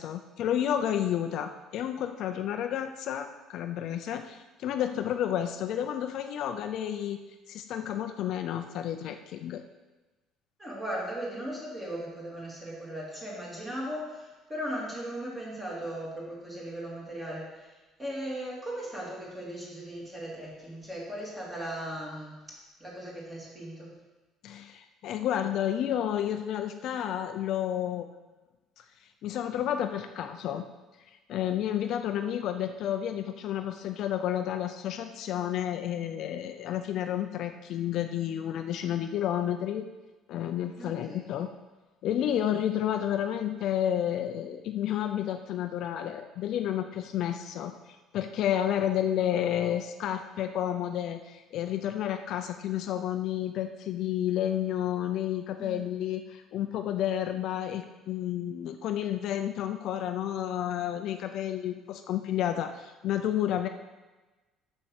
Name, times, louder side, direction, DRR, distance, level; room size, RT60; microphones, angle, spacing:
voice 1, 0.0-7.2 7.5-9.6 24.4-28.1 28.8-28.9 29.2-30.6 31.0-39.9 40.3-41.5 42.0-63.7, left 10 dB, 55° left, 7 dB, 0.5 m, -31 dB
voice 2, 10.6-23.9 40.8-41.3 55.6-55.8, right 1 dB, 15° right, -5 dB, 2.8 m, -38 dB
7.0 x 6.4 x 6.6 m, 1.2 s
cardioid pair, 160°, 0 cm